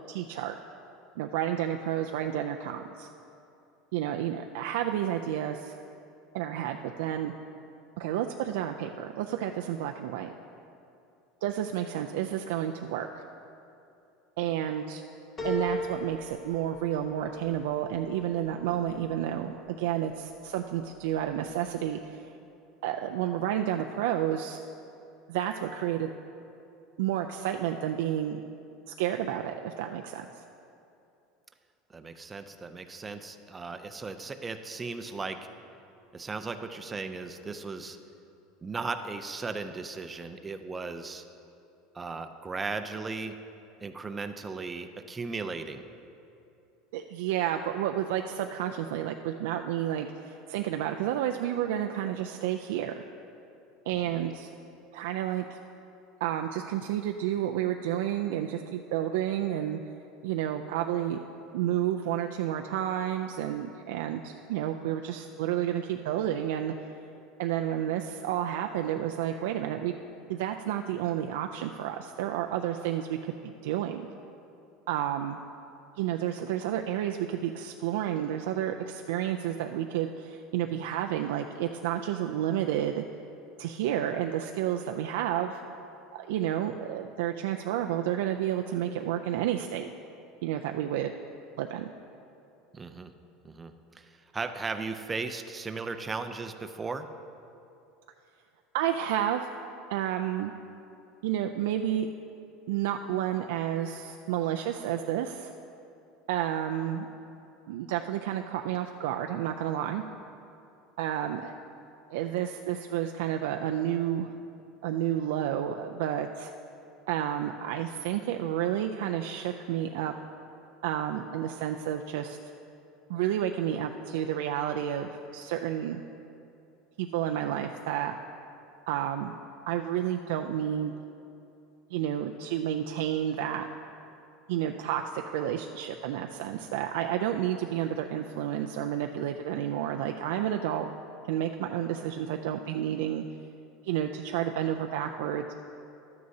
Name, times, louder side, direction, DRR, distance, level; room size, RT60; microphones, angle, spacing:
voice 1, 0.1-0.5 1.2-3.1 3.9-5.8 6.3-7.3 8.0-10.3 11.4-13.2 14.4-15.0 15.4-22.3 22.8-24.6 25.3-26.1 27.0-28.4 28.9-30.4 46.9-52.9 53.9-54.5 54.9-55.6 56.2-59.8 60.2-61.2 61.5-66.7 67.4-69.9 70.3-73.3 73.6-74.1 74.9-75.4 76.0-83.0 83.6-85.6 86.1-89.9 90.4-91.1 91.6-91.9 98.7-99.6 99.9-100.5 101.2-102.1 102.7-105.5 106.3-107.1 107.7-110.0 111.0-111.5 112.1-114.3 114.8-116.5 117.1-120.1 120.8-122.4 123.1-126.0 127.0-128.1 128.9-129.4 129.7-130.9 131.9-133.7 134.5-140.9 141.3-143.2 143.8-145.5, right 11 dB, 85° right, 4 dB, 0.3 m, -30 dB
sound 1, 15.4-20.1 20.6-21.3 21.7-21.8, left 1 dB, 25° left, 2.0 m, -38 dB
voice 2, 31.9-35.5 36.1-38.0 38.6-41.2 41.9-43.3 43.8-45.8 54.0-54.2 92.7-93.1 93.4-97.1, right 4 dB, 15° right, 8 dB, 0.4 m, -36 dB
12.5 x 9.4 x 2.7 m, 2.7 s
supercardioid pair, 150°, 0 cm